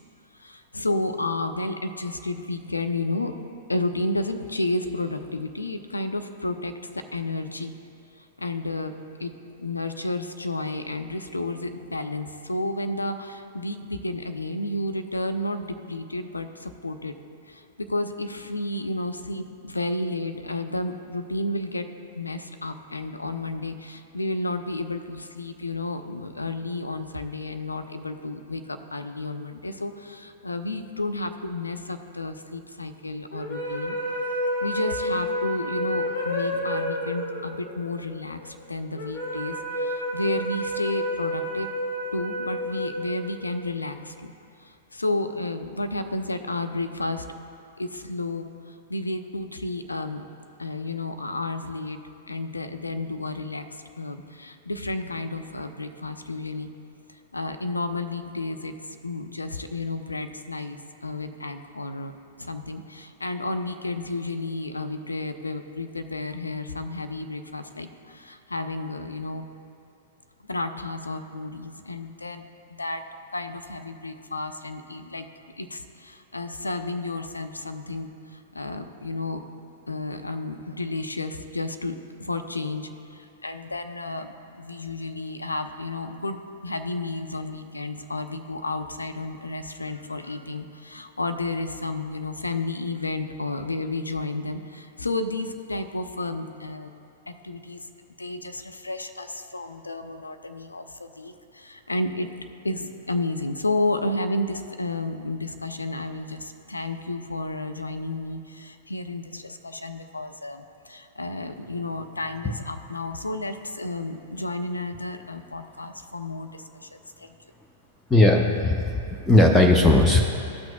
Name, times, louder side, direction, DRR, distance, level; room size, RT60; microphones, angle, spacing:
voice 1, 0.3-3.4 3.7-7.7 8.2-8.9 9.2-9.3 9.6-17.2 17.5-21.9 22.1-33.9 34.6-41.7 42.1-44.3 44.6-47.3 47.8-50.2 50.6-52.0 52.3-56.7 57.1-62.1 62.4-69.5 70.4-73.0 73.3-75.3 75.6-79.4 79.9-96.9 97.3-97.9 98.2-102.4 102.6-117.4, left 2 dB, 90° left, 7 dB, 0.5 m, -31 dB
sound 1, 33.3-43.7, equal, 60° left, 1.6 m, -30 dB
voice 2, 118.1-118.9 119.3-120.2, left 2 dB, 10° left, 1 dB, 0.5 m, -17 dB
13.5 x 6.0 x 2.3 m, 2.6 s
figure-of-eight pair, 105°, 0 cm